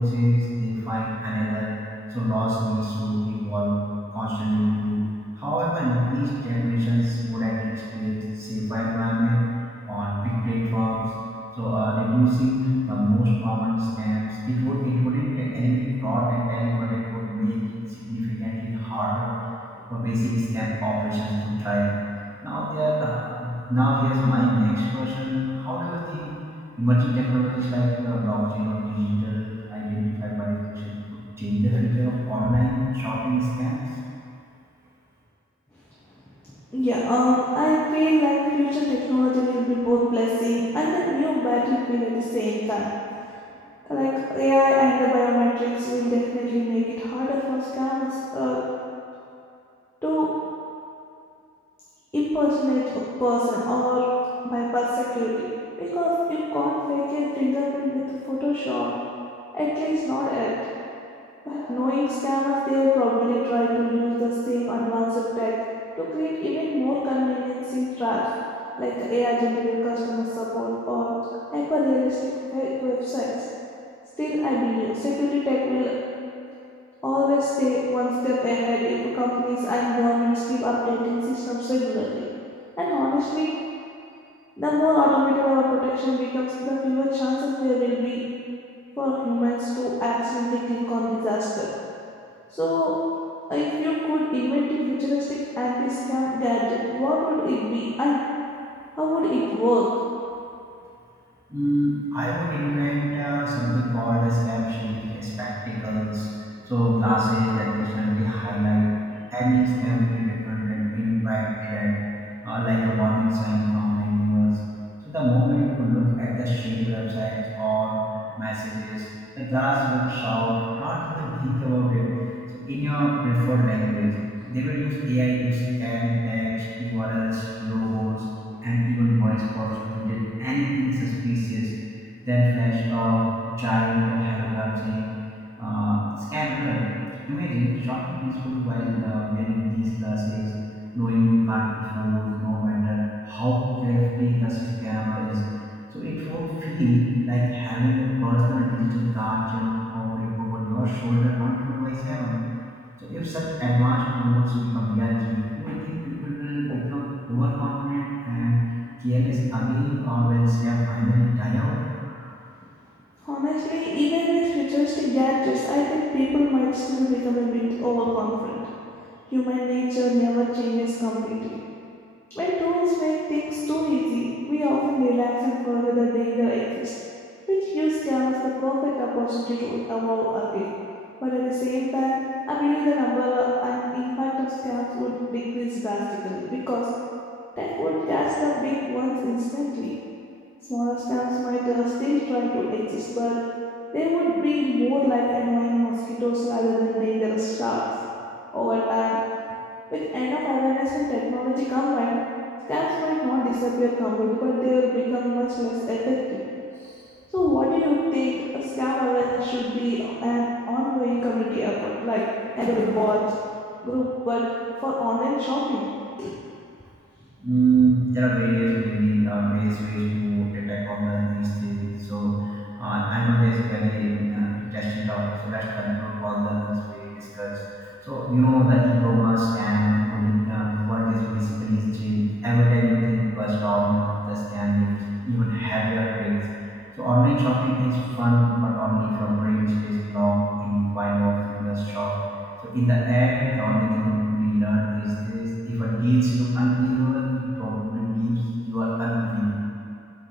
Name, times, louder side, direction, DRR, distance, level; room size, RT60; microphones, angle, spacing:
voice 1, 0.0-1.7 2.1-3.8 4.1-5.1 5.4-9.4 9.9-11.1 11.5-19.4 19.9-21.9 22.4-26.3 26.7-33.8 101.5-106.3 106.6-108.9 109.3-112.0 112.4-114.6 115.0-119.1 119.3-124.1 124.5-128.3 128.6-131.7 132.2-135.1 135.6-136.0 136.3-136.9 137.1-140.5 140.9-145.4 145.9-152.4 153.0-158.6 159.0-162.3 206.8-206.9 217.4-234.9 235.2-242.2 242.6-249.5, equal, 15° right, -7 dB, 1.4 m, -24 dB
voice 2, 36.7-42.9 43.3-43.4 43.9-48.6 50.0-50.3 52.1-54.0 54.4-55.5 55.8-58.0 58.3-58.9 59.5-60.5 61.4-65.5 66.0-68.2 68.8-71.1 71.5-72.1 72.5-73.3 74.2-75.9 77.0-82.2 82.8-83.5 84.6-88.2 89.0-91.7 92.5-92.9 93.5-98.2 99.0-99.9 163.2-168.6 169.3-171.5 172.3-176.9 177.5-180.6 181.2-182.2 182.5-186.9 187.6-189.9 190.7-193.4 193.9-197.8 198.5-199.2 199.9-202.2 202.7-206.4 207.3-212.2 212.6-213.2 213.8-214.4 214.8-215.8 216.2-216.3, left 1 dB, 10° left, -7 dB, 0.7 m, -24 dB
7.9 x 6.0 x 3.2 m, 2.5 s
head